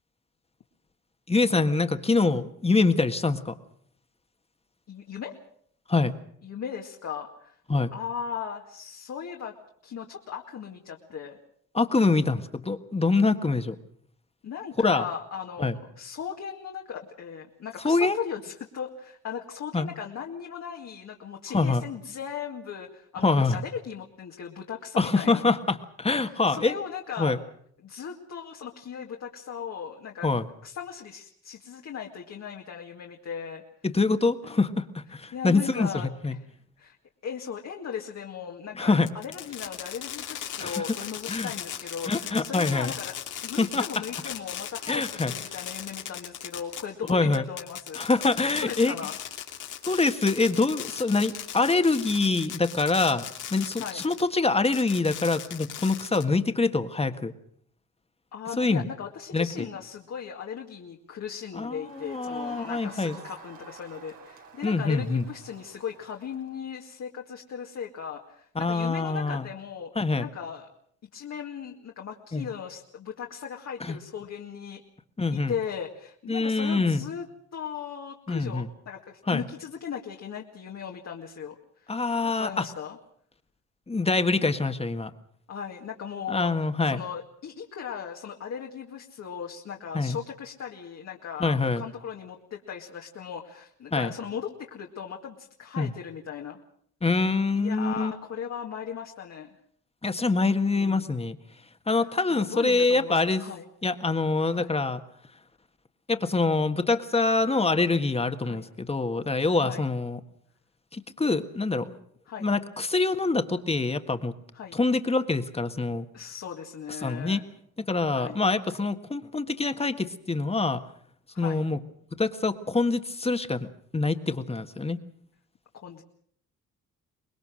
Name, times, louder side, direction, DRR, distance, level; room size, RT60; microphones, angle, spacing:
voice 1, 1.3-3.5 5.9-6.1 7.7-7.9 11.7-13.8 14.8-15.1 15.6-15.8 17.8-18.2 19.7-19.9 21.5-21.8 23.2-23.6 25.0-26.7 27.2-27.4 30.2-30.4 33.8-36.4 38.7-39.1 40.6-40.7 41.3-41.5 42.1-42.9 43.6-43.8 44.9-45.3 47.1-47.4 47.9-48.9 49.9-57.3 58.6-58.8 59.3-59.5 61.5-63.1 64.6-65.2 68.5-69.5 69.9-70.3 72.3-72.5 73.8-74.0 75.2-75.5 76.3-77.0 78.3-78.7 79.3-79.4 81.9-82.6 83.9-85.1 86.3-87.0 89.9-90.2 91.4-91.8 93.9-94.1 95.8-95.9 97.0-98.1 100.0-101.4 101.9-103.4 103.8-105.0 106.1-110.2 110.9-112.0 112.4-114.3 114.7-116.1 117.0-117.4 117.9-120.8 121.4-121.8 122.2-123.7 123.9-125.0, left 3 dB, 20° left, 9 dB, 1.7 m, -25 dB
voice 2, 4.9-5.3 6.4-7.6 7.9-9.5 9.8-11.4 14.4-25.5 26.5-27.4 27.8-30.3 30.6-33.6 34.4-34.6 35.3-36.4 36.8-37.0 37.2-48.1 48.6-49.2 53.8-54.0 58.3-69.9 70.2-70.7 71.1-74.8 75.3-77.3 77.5-83.0 85.5-86.5 86.8-96.6 97.5-99.6 100.7-101.1 101.9-103.7 104.5-104.7 108.4-108.7 109.5-109.8 112.3-112.5 114.5-114.8 116.1-117.4 118.1-118.4 121.3-121.7 125.8-126.0, left 7 dB, 60° left, 1 dB, 2.2 m, -37 dB
Fireworks, 39.0-54.2 54.7-56.5, left 10 dB, 85° left, 3.1 m, -37 dB
Crowd, 61.8-66.6, right 6 dB, 80° right, 4.2 m, -49 dB
24.5 x 20.5 x 6.4 m, 0.63 s
cardioid pair, 90°, 30 cm